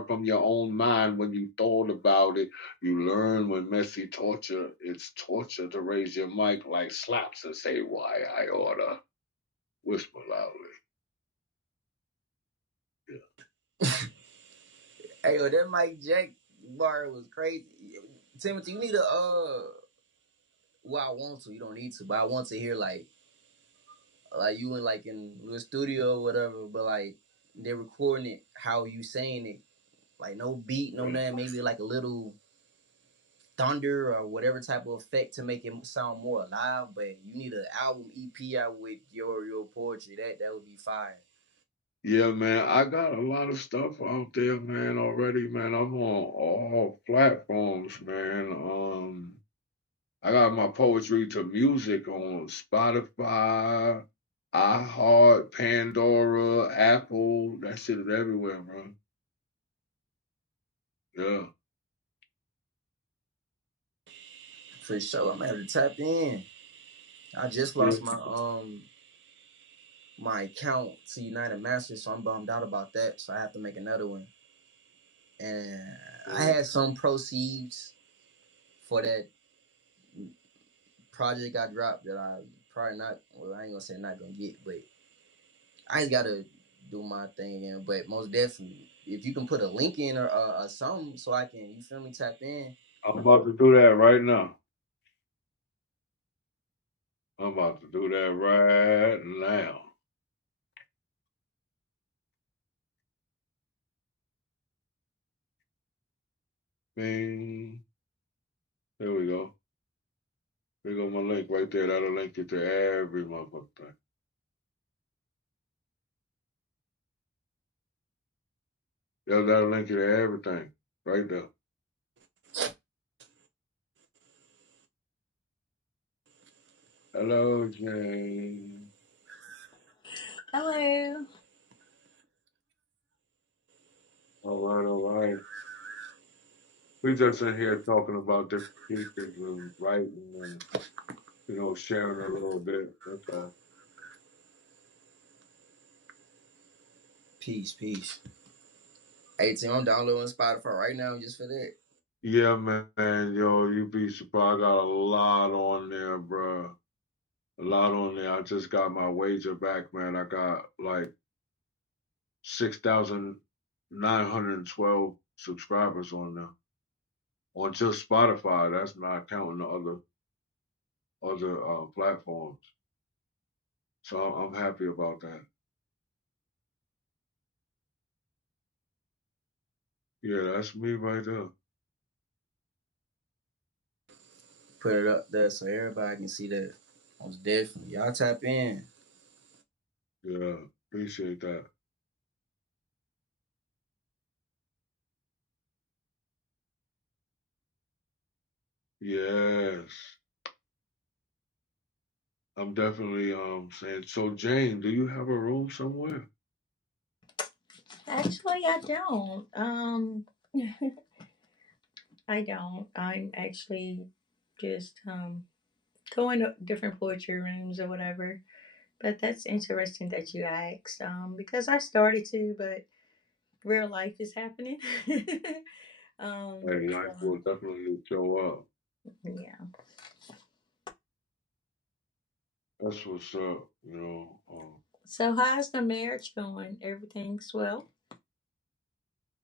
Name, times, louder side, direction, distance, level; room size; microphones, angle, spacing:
voice 1, 0.0-9.0 9.8-10.8 13.1-13.2 30.9-31.2 42.0-49.3 50.2-54.0 54.5-58.9 61.1-61.5 67.8-68.0 76.3-76.5 93.0-94.5 97.4-99.9 107.0-107.8 109.0-109.5 110.8-113.9 119.3-120.7 121.1-121.5 127.1-128.9 134.4-135.4 137.0-138.6 138.9-140.6 141.5-143.5 152.2-156.7 157.6-161.1 162.4-163.4 163.9-165.1 165.4-166.5 167.6-170.0 171.2-172.5 174.0-175.4 180.2-181.5 190.2-190.7 190.9-191.6 199.0-200.1 202.6-206.2 226.6-228.6 232.8-234.8, left 3 dB, 65° left, 0.7 m, -27 dB
voice 2, 13.8-14.1 15.0-16.3 16.6-19.8 20.8-23.0 24.3-27.1 27.5-29.6 30.2-32.3 33.6-41.2 64.1-68.8 69.8-74.3 75.4-77.9 78.9-79.2 80.1-80.3 81.1-82.5 82.8-84.8 85.9-86.5 86.8-92.7 122.5-122.7 129.3-129.7 135.5-136.2 138.6-138.7 139.0-139.1 139.6-139.7 140.7-140.9 142.2-142.3 143.3-143.4 144.0-144.2 147.4-148.2 149.4-151.7 184.8-186.7 187.2-188.8, right 3 dB, 90° right, 0.7 m, -31 dB
voice 3, 130.0-131.4 207.4-210.2 210.5-210.9 212.3-214.1 214.6-215.4 216.1-222.8 223.6-227.3 229.2-229.7 230.0-230.4 235.1-237.8, left 3 dB, 25° left, 0.6 m, -32 dB
2.8 x 2.1 x 4.0 m
head